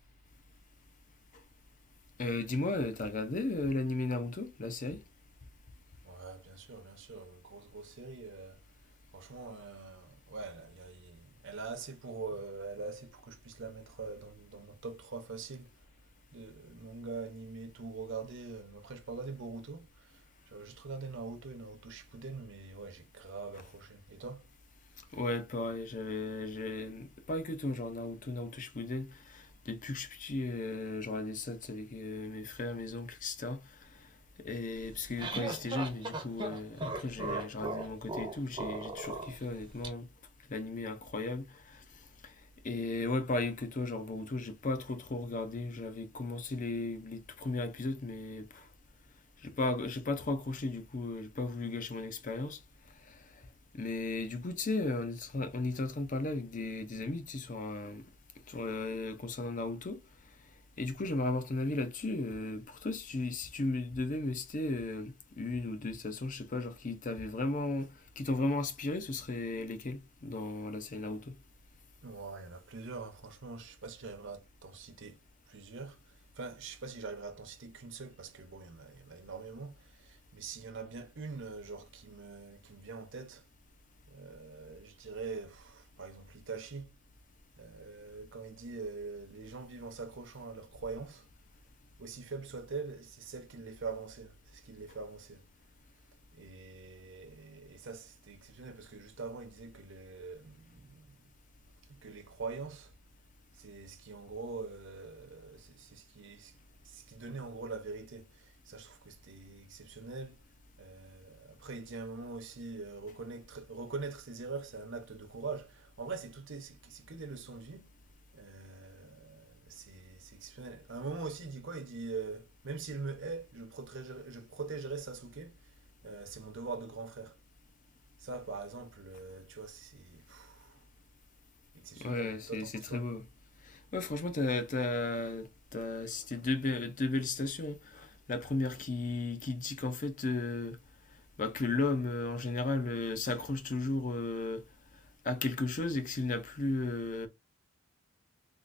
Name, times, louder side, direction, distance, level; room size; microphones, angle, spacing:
voice 1, 2.2-5.0 25.1-33.6 34.4-40.1 40.5-41.5 42.6-48.6 49.4-52.6 53.8-58.0 58.5-60.0 60.8-71.4 132.0-133.3 133.9-140.8 141.4-144.6 145.2-147.3, left 2 dB, 40° left, 0.6 m, -35 dB
voice 2, 6.0-8.6 9.1-15.7 16.3-24.5 72.0-75.2 75.5-83.4 84.1-87.0 87.6-91.3 92.0-95.5 96.3-101.2 101.9-102.9 103.6-106.6 106.8-110.4 110.8-117.9 118.3-125.7 126.0-127.4 128.2-130.8 131.7-133.1, right 4 dB, 65° right, 0.7 m, -43 dB
sound 1, 34.8-39.9, right 2 dB, 25° right, 0.7 m, -38 dB
3.6 x 2.5 x 2.5 m
head